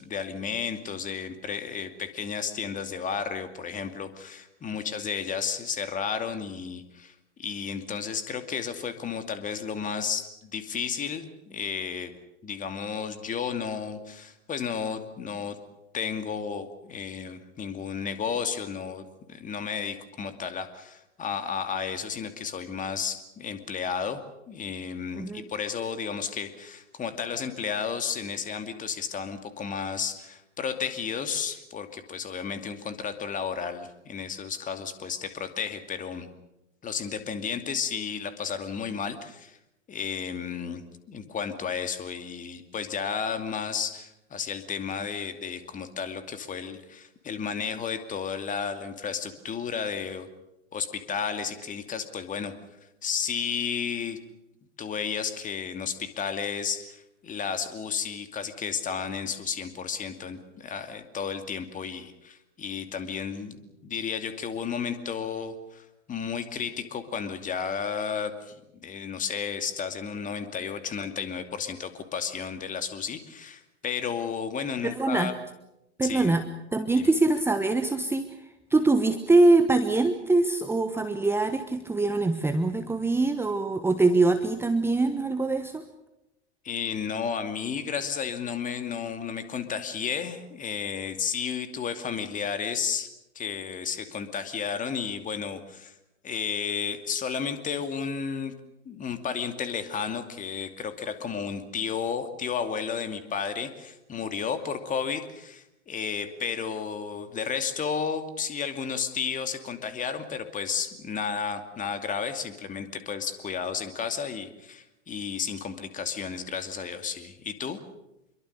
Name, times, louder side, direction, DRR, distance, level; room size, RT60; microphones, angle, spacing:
voice 1, 0.0-12.1 12.4-15.6 15.9-24.2 24.5-36.3 36.8-39.6 39.9-40.8 41.1-50.3 50.7-52.5 53.0-54.2 54.8-75.4 76.0-76.4 76.9-77.1 86.6-95.9 96.2-98.5 98.8-117.8, left 6 dB, 20° left, 8 dB, 2.6 m, -32 dB
voice 2, 25.2-25.5 74.8-75.3 76.0-85.9, right 2 dB, 5° right, 8 dB, 1.2 m, -24 dB
26.5 x 23.0 x 6.7 m, 0.91 s
figure-of-eight pair, 95°, 36 cm